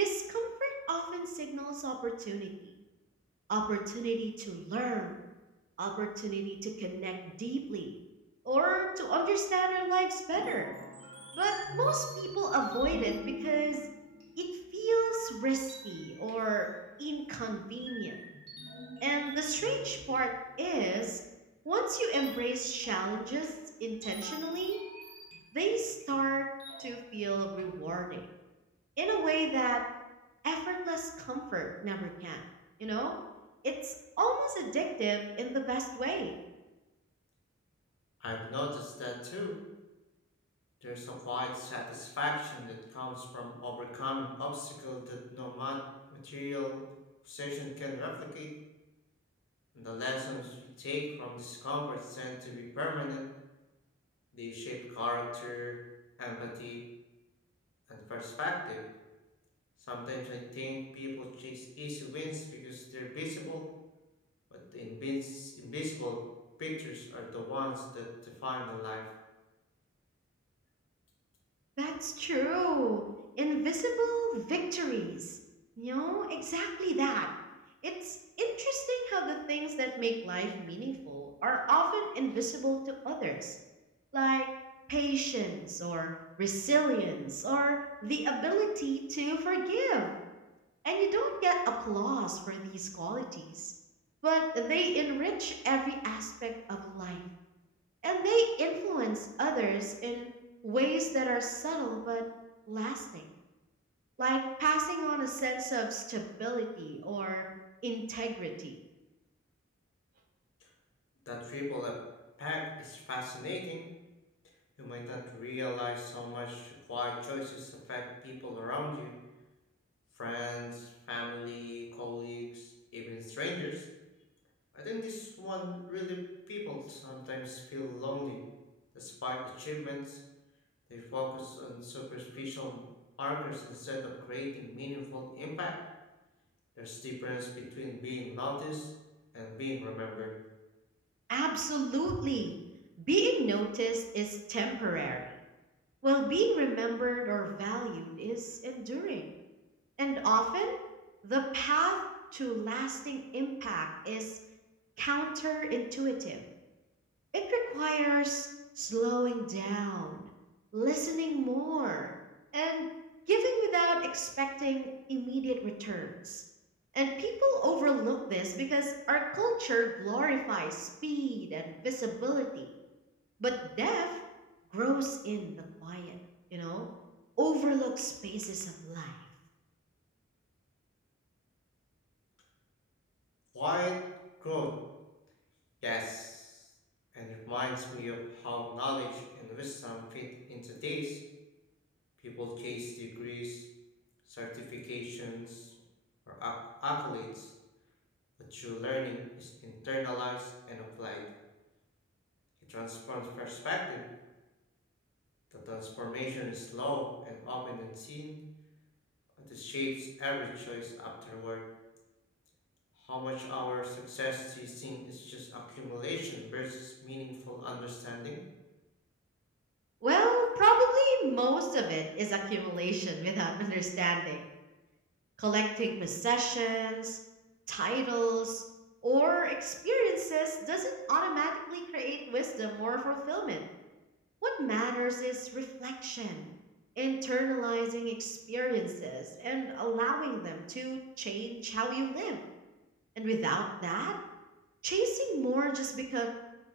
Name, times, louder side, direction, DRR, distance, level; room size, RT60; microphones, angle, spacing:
voice 1, 0.0-2.7 3.5-5.1 5.8-8.0 8.5-10.7 11.3-13.8 14.4-14.5 14.7-16.7 17.0-18.2 19.0-21.2 21.7-23.5 23.8-24.8 25.5-26.5 26.8-28.3 29.0-29.8 30.4-32.4 32.8-33.1 33.6-36.3 71.8-73.0 73.4-75.4 75.8-77.3 77.8-83.6 84.1-84.5 84.9-86.1 86.4-90.1 90.8-93.7 94.2-97.2 98.0-100.3 100.6-102.3 102.7-103.2 104.2-107.4 107.8-108.8 141.3-142.5 143.0-145.2 146.0-149.2 150.0-150.8 151.2-152.0 152.3-154.4 155.0-156.4 157.3-158.5 158.8-160.3 160.7-162.1 162.5-162.9 163.3-166.4 166.9-172.7 173.4-174.2 174.7-175.5 175.8-176.1 176.5-176.8 177.4-179.1 220.0-224.4 225.4-227.2 227.7-228.6 229.0-233.6 234.4-236.5 237.0-242.4 243.2-244.1 244.8-246.3, right 3 dB, 45° right, 4 dB, 0.3 m, -31 dB
sound 1, 10.3-14.7 15.0-17.2 17.8-20.8 21.2-21.3 22.1-25.6 26.0-26.1 26.6-27.3 27.6-27.7, left 1 dB, 65° right, 0.9 m, -46 dB
voice 2, 38.2-39.6 40.8-45.8 46.1-46.8 47.2-48.5 49.7-53.3 54.3-55.8 56.2-56.8 57.9-58.8 59.9-63.7 64.5-66.2 66.6-69.1 111.3-112.0 112.4-113.9 114.8-119.1 120.2-123.9 124.7-126.2 126.5-128.4 128.9-130.2 130.9-132.9 133.2-135.8 136.8-138.9 139.3-140.3 142.1-142.2 183.5-184.0 184.4-184.7 185.8-186.7 187.1-191.2 192.2-193.7 194.3-195.7 196.3-197.5 198.5-201.2 202.7-204.1 205.5-208.4 209.5-211.6 213.0-218.4, left 2 dB, 75° left, 1 dB, 0.6 m, -38 dB
4.2 x 2.0 x 2.4 m, 1.1 s
head